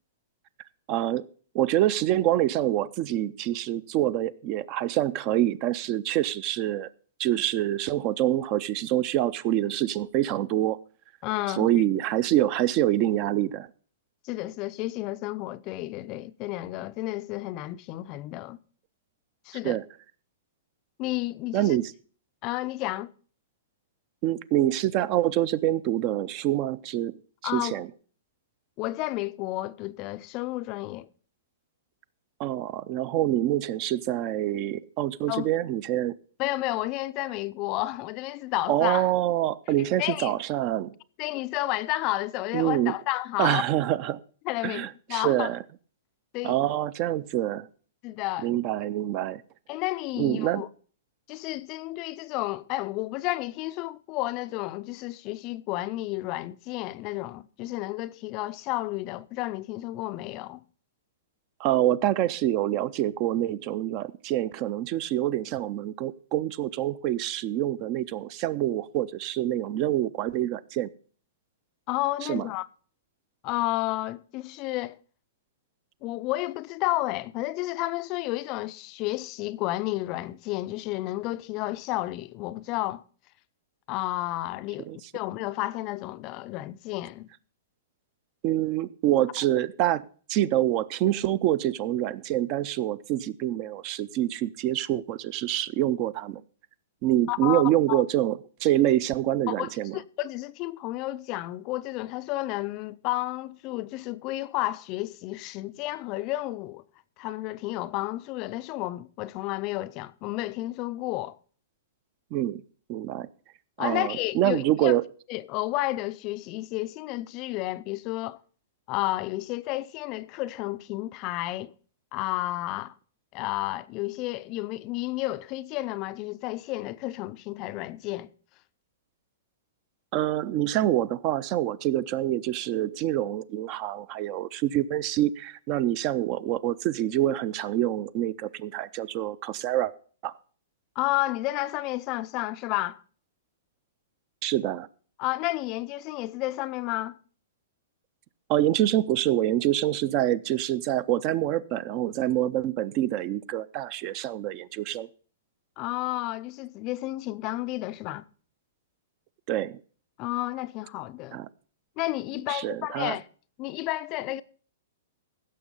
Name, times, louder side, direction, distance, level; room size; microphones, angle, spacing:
voice 1, 0.9-1.2 1.5-6.9 7.2-10.8 11.6-13.7 19.6-19.8 21.5-21.9 24.2-27.2 27.4-27.9 32.4-36.1 38.7-40.9 42.5-42.9 43.4-44.2 44.6-45.6 46.4-47.7 48.4-49.4 50.2-50.6 61.6-70.9 72.3-72.5 84.9-85.0 88.4-90.0 90.3-96.4 97.0-99.9 112.3-112.6 112.9-113.3 113.8-115.1 130.1-139.9 140.2-140.3 144.4-144.9 148.5-155.1 159.5-159.8 161.3-161.5 162.5-163.2, right 13 dB, 35° right, 0.5 m, -26 dB
voice 2, 11.2-11.8 14.2-18.6 19.5-19.8 21.0-21.8 22.4-23.1 27.4-27.8 28.8-31.1 35.3-35.5 36.4-39.1 40.0-40.3 41.2-43.6 44.4-45.5 46.3-46.6 48.0-48.6 49.7-50.7 51.3-60.6 71.9-72.7 73.4-75.0 76.0-83.0 83.9-84.9 85.1-87.3 97.3-97.6 97.9-98.0 99.5-106.8 107.2-111.4 113.8-114.9 115.3-118.4 118.9-121.7 122.1-122.9 123.3-128.3 141.0-143.0 145.2-147.2 155.8-158.3 160.2-161.4 162.0-163.2 163.6-164.4, left 17 dB, 30° left, 0.4 m, -31 dB
15.5 x 6.4 x 5.4 m
hypercardioid pair, 155°, 0 cm